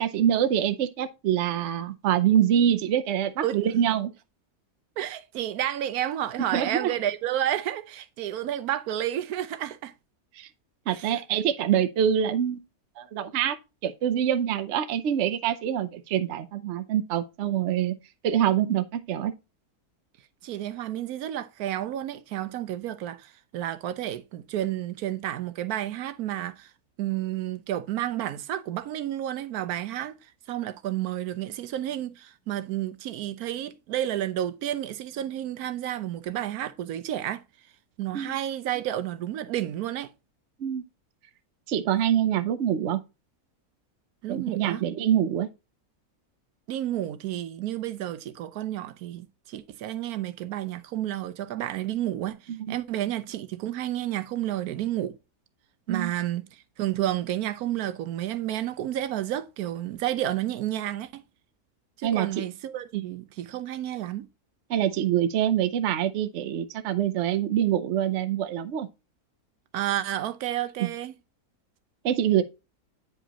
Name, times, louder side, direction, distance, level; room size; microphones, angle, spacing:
voice 1, 0.0-4.1 6.5-6.9 10.4-10.5 10.9-12.6 13.0-13.6 13.8-17.9 18.2-19.3 38.1-38.4 40.6-40.8 41.7-43.0 44.3-45.5 52.5-52.8 55.9-56.1 62.0-62.3 62.9-63.0 64.7-68.9 70.8-70.9 72.0-72.4, right 10 dB, 60° right, 0.9 m, -25 dB
voice 2, 5.0-9.9 10.9-11.2 20.4-26.7 27.0-37.4 38.0-40.1 44.2-44.8 46.7-55.1 55.9-61.2 62.0-64.3 69.7-71.1, right 12 dB, 80° right, 1.1 m, -31 dB
8.9 x 5.0 x 2.8 m
omnidirectional pair, 1.6 m